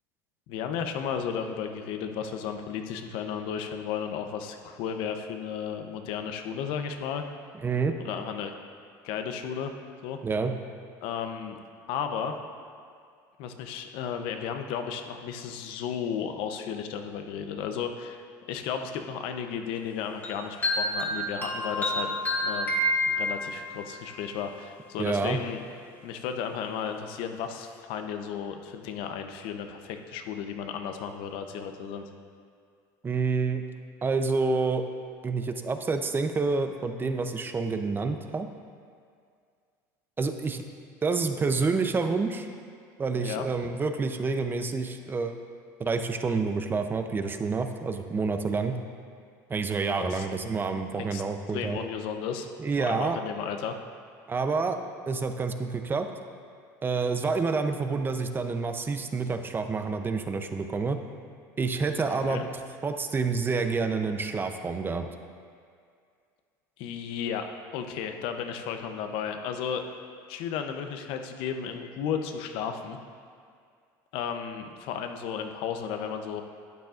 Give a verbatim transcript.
Wir haben ja schon mal so darüber geredet, was wir so an politischen Veränderungen durchführen wollen und auch was cool wäre für eine moderne Schule, sag ich mal. Mhm. Oder einfach eine geile Schule, so. Ja. Ähm, aber, was mich, äh, wir, wir haben, glaube ich, noch nicht so ausführlich darüber geredet. Also, ich glaube, es gibt noch einige Ideen, die wir einfach gar nicht besprochen hatten, die wir hatten, weil das halt ähm, ein relativ kurzes Gespräch war. So, Ja. deswegen, mich würde einfach mal interessieren, was fallen dir so für Dinge ein für eine perfekte Schule, die man anders machen würde, als sie heute sind? Mm, Also, wenn ich jetzt abseits denke von dem, was ich schon genannt habe, also ich, das ist ein persönlicher Wunsch, weil ich Ja, ähm, wirklich regelmäßig äh, drei, vier Stunden nur geschlafen habe, jede Schulnacht, also monatelang, eigentlich sogar jahrelang, was das immer am Wochenende aufgeholt extrem habe. ungesund ist, vor allem auch in dem Ja, Alter. aber es hat ganz gut geklappt. Äh, es war immer damit verbunden, dass ich dann den massivsten Mittagsschlaf mache, nachdem ich von der Schule komme. Ich hätte Okay. aber trotzdem sehr gerne einen Schlafraum gehabt. Ja, okay, da bin ich vollkommen dabei. Also Schülern eine Möglichkeit zu geben, in Ruhe zu schlafen, ähm, vor allem so in Pausen oder wenn man so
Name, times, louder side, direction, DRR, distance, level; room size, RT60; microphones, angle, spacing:
voice 1, 0.5-7.2 8.0-8.5 9.0-9.7 10.0-10.2 11.0-11.6 11.9-12.3 13.4-18.2 18.5-22.2 22.4-25.6 26.0-32.1 43.2-43.5 50.0-50.2 51.0-51.2 51.5-52.5 52.8-53.8 62.1-62.4 66.8-67.4 67.7-69.8 70.3-73.0 74.1-76.4, left 7 dB, 65° left, 6 dB, 0.8 m, -34 dB
voice 2, 7.6-7.9 10.2-10.5 25.0-25.4 33.0-33.6 34.0-34.8 35.2-38.5 40.2-40.6 41.0-42.5 43.0-45.3 45.8-48.8 49.5-51.9 52.6-53.2 54.3-54.8 55.1-56.1 56.8-61.0 61.6-62.4 62.8-65.1, right 4 dB, 20° right, 7 dB, 0.6 m, -28 dB
sound 1, 20.2-23.7, left 1 dB, 20° left, 1.9 m, -28 dB
12.0 x 9.2 x 2.5 m, 2.2 s
supercardioid pair, 100°, 9 cm